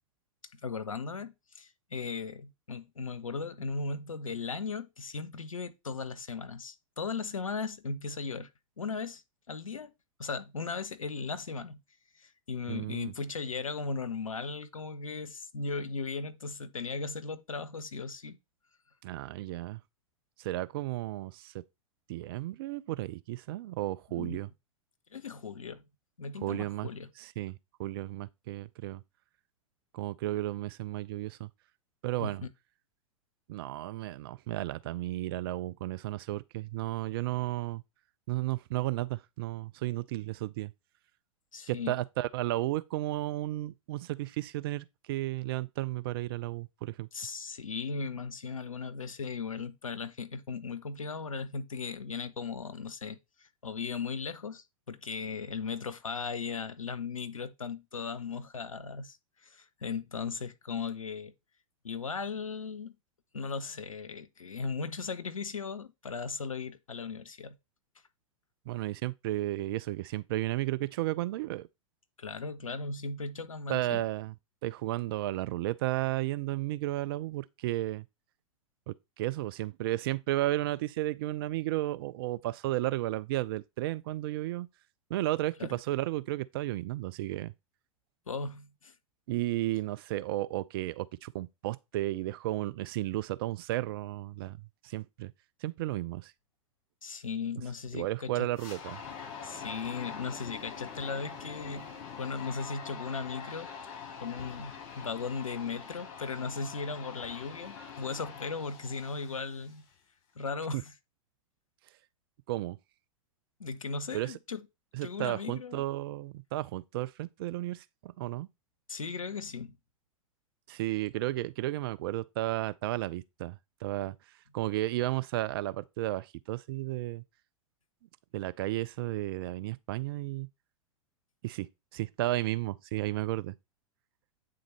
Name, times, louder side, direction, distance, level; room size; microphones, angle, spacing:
voice 1, 0.5-8.5 8.8-9.2 9.5-9.9 10.2-11.8 12.2-18.4 24.1-24.4 25.1-25.8 26.2-27.1 32.2-32.3 41.5-41.9 47.1-59.2 59.4-61.3 61.8-62.9 63.3-67.5 72.2-74.0 85.6-85.8 88.3-88.9 97.0-98.5 99.4-103.9 104.2-109.8 110.4-110.9 113.6-114.6 115.0-115.8 118.9-119.7, left 4 dB, 80° left, 0.8 m, -37 dB
voice 2, 12.7-13.1 19.0-19.8 20.4-21.5 22.1-24.5 26.4-26.9 27.2-29.0 29.9-31.5 32.0-32.4 33.5-37.8 38.3-40.7 41.7-47.1 68.7-71.7 73.7-74.3 74.6-78.0 78.9-84.7 85.1-87.5 89.3-94.6 94.8-95.3 95.6-96.3 97.9-99.0 110.7-110.8 112.5-112.8 114.1-114.3 114.9-118.5 120.7-124.1 124.5-127.2 128.3-130.5 131.4-131.7 131.9-133.5, right 16 dB, 45° right, 0.4 m, -33 dB
sound 1, 98.6-109.9, left 6 dB, 45° left, 3.3 m, -44 dB
8.5 x 3.7 x 4.4 m
figure-of-eight pair, 100°, 17 cm